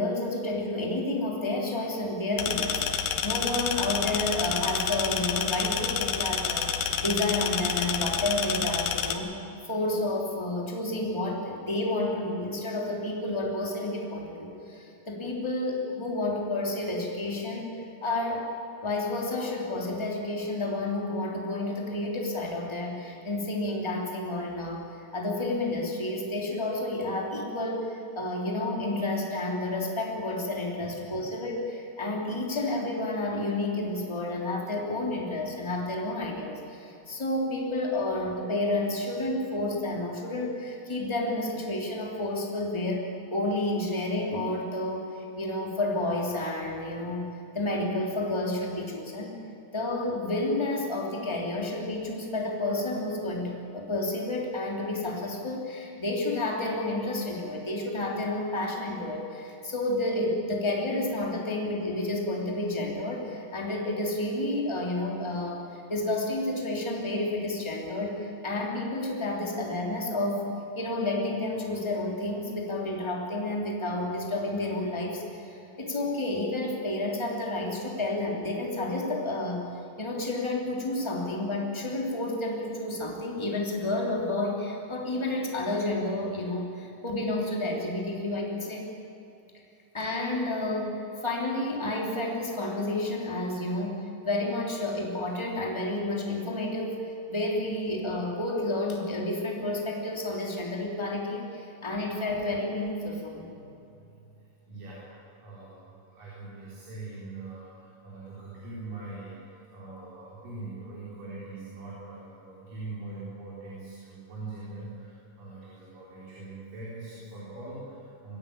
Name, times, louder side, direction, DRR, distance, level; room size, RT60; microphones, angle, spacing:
voice 1, 0.0-18.5 18.8-43.0 43.3-47.3 47.5-49.4 49.7-79.6 80.0-88.9 89.9-97.0 97.3-103.5, left 2 dB, 10° left, -1 dB, 2.7 m, -30 dB
sound 1, 2.4-9.1, left 8 dB, 80° left, 2.8 m, -29 dB
voice 2, 30.8-31.2 103.5-105.0 105.4-118.4, right 2 dB, 80° right, -7 dB, 5.9 m, -42 dB
23.0 x 15.5 x 8.9 m, 2.6 s
omnidirectional pair, 3.8 m